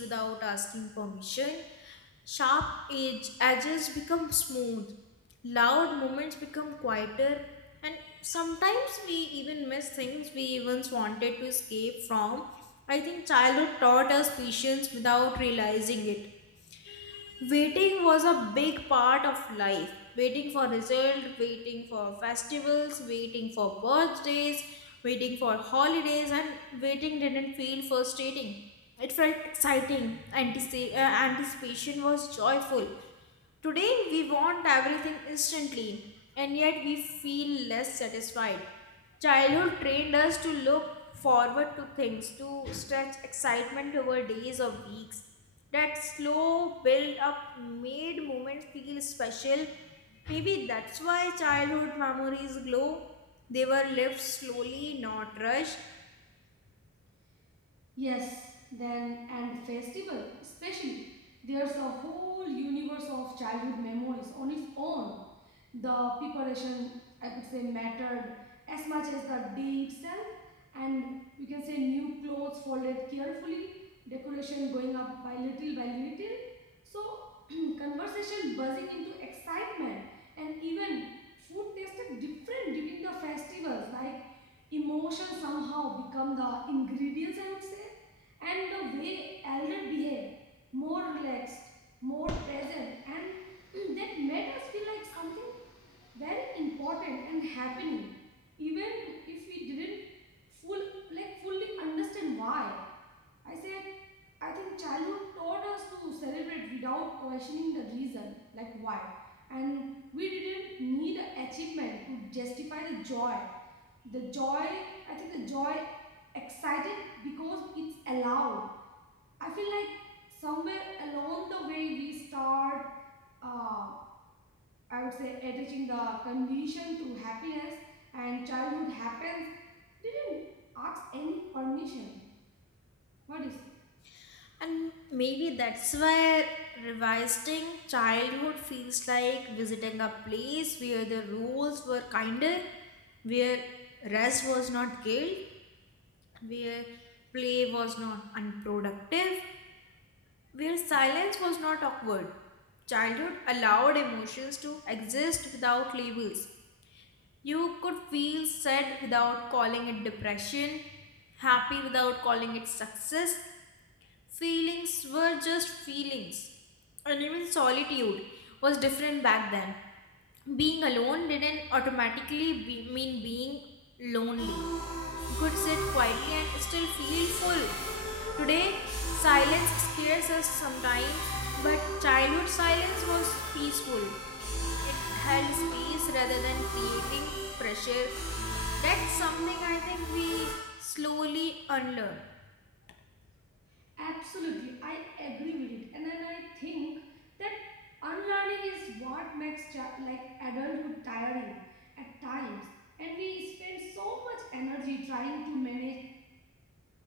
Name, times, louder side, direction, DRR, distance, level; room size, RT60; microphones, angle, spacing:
voice 1, 0.0-2.0 2.3-4.9 5.4-7.4 7.8-12.4 12.9-16.2 16.7-19.9 20.2-28.6 29.0-32.9 33.6-36.0 36.4-38.6 39.2-40.9 41.2-43.1 43.3-45.1 45.7-49.7 50.3-53.0 53.5-55.8 134.1-136.5 136.7-142.6 143.2-143.6 144.0-145.4 146.4-146.8 147.3-149.3 150.5-152.3 152.9-156.3 157.4-160.8 161.4-163.3 164.4-166.4 167.0-169.7 170.5-173.6 174.0-174.7 175.3-177.7 178.1-178.7 179.2-181.2 181.6-184.1 184.8-187.3 187.6-188.1 188.8-190.5 190.8-192.3, left 5 dB, 50° left, 8 dB, 0.4 m, -30 dB
voice 2, 58.0-61.0 61.4-65.2 65.7-66.9 67.2-68.3 68.7-70.3 70.7-71.1 71.4-73.7 74.1-76.4 76.9-77.2 77.5-80.0 80.4-81.0 81.5-84.1 84.7-87.9 88.4-90.3 90.7-91.6 92.0-93.4 93.7-95.6 96.1-98.1 98.6-100.0 100.6-102.8 103.4-103.8 104.4-109.1 109.5-113.5 114.0-115.8 116.3-118.7 119.4-119.9 120.4-122.9 123.4-123.9 124.9-127.7 128.1-129.5 130.0-130.4 130.7-132.2 133.3-133.6 194.0-196.9 197.4-197.6 198.0-201.6 202.0-202.6 203.0-206.0, equal, 50° right, -2 dB, 1.3 m, -36 dB
sound 1, 92.2-97.9, left 1 dB, 80° left, 1.8 m, -50 dB
o Rei do universo, 174.4-190.5, equal, 20° left, 1.2 m, -35 dB
9.1 x 3.1 x 4.6 m, 1.1 s
head